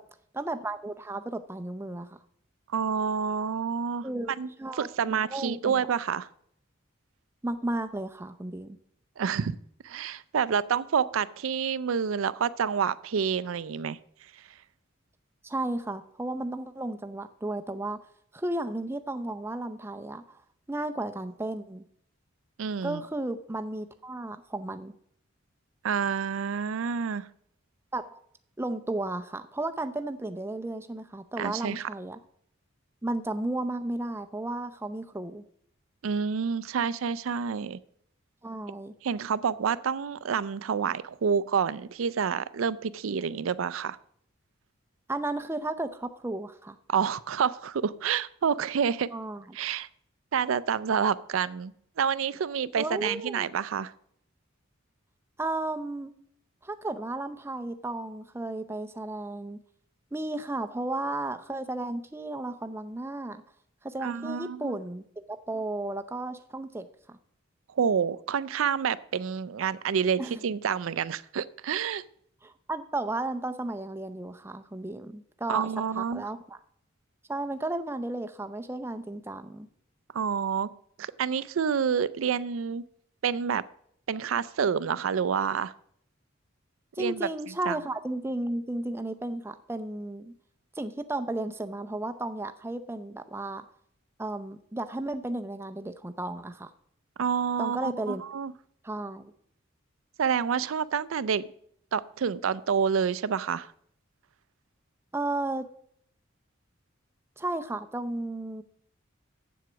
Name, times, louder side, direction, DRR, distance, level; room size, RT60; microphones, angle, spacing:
voice 1, 0.3-2.2 4.0-4.3 4.6-5.9 7.4-8.8 15.4-18.0 18.3-20.4 20.7-21.8 22.8-24.9 27.9-28.2 28.6-32.2 33.0-35.4 38.4-38.9 45.1-46.8 49.1-49.6 52.8-53.5 55.4-56.1 56.6-59.6 60.1-63.4 63.8-65.0 65.3-67.2 70.2-70.4 72.4-75.7 76.0-76.6 77.3-79.7 87.0-90.3 90.8-93.6 94.2-96.7 97.6-98.2 98.8-99.3 105.1-105.7 107.4-108.6, right 2 dB, 10° right, 9 dB, 0.5 m, -34 dB
voice 2, 2.7-4.1 4.4-6.3 9.2-9.6 9.8-14.0 22.6-23.0 25.8-27.3 31.4-31.9 36.0-37.8 39.0-44.0 46.9-49.1 49.5-49.9 50.3-51.7 52.0-53.9 64.0-64.8 67.8-72.0 75.5-76.2 80.1-80.7 81.0-82.8 83.2-83.6 84.1-85.7 87.0-87.3 87.7-87.8 97.2-98.5 100.2-101.4 101.9-103.7, right 6 dB, 80° right, 18 dB, 0.4 m, -28 dB
8.0 x 7.5 x 6.1 m, 0.67 s
head